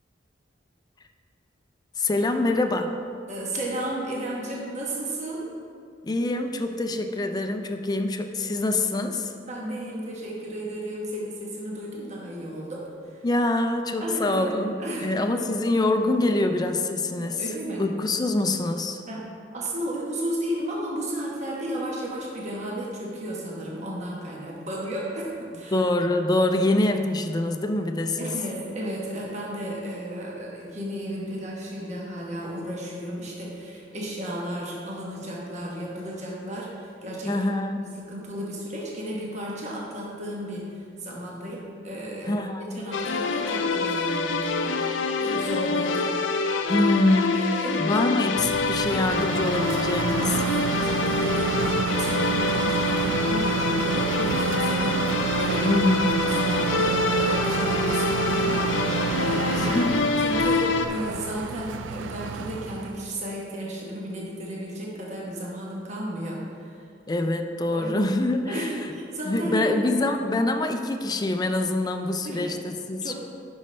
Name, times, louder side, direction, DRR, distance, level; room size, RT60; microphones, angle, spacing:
voice 1, 2.0-3.0 6.0-9.3 13.2-14.7 15.0-17.4 17.8-19.0 25.7-28.4 37.3-37.8 42.3-42.9 46.7-47.5 47.8-50.4 55.6-56.3 59.5-60.5 67.1-68.9 69.2-73.1, left 2 dB, 20° left, 5 dB, 0.4 m, -25 dB
voice 2, 3.3-5.4 9.4-13.2 14.0-15.3 17.1-17.8 19.1-19.3 19.5-25.8 28.2-37.4 38.0-42.4 42.7-46.2 47.3-48.2 50.2-55.7 56.4-59.7 60.2-66.8 67.7-68.0 68.5-69.8 72.2-72.5 73.0-73.1, right 1 dB, 40° right, -3 dB, 1.1 m, -33 dB
sound 1, 42.9-60.9, left 4 dB, 80° left, 0.5 m, -26 dB
Garbage truck compacting garbage, 48.4-63.0, right 7 dB, 80° right, 0.3 m, -29 dB
10.0 x 5.5 x 3.3 m, 2.4 s
head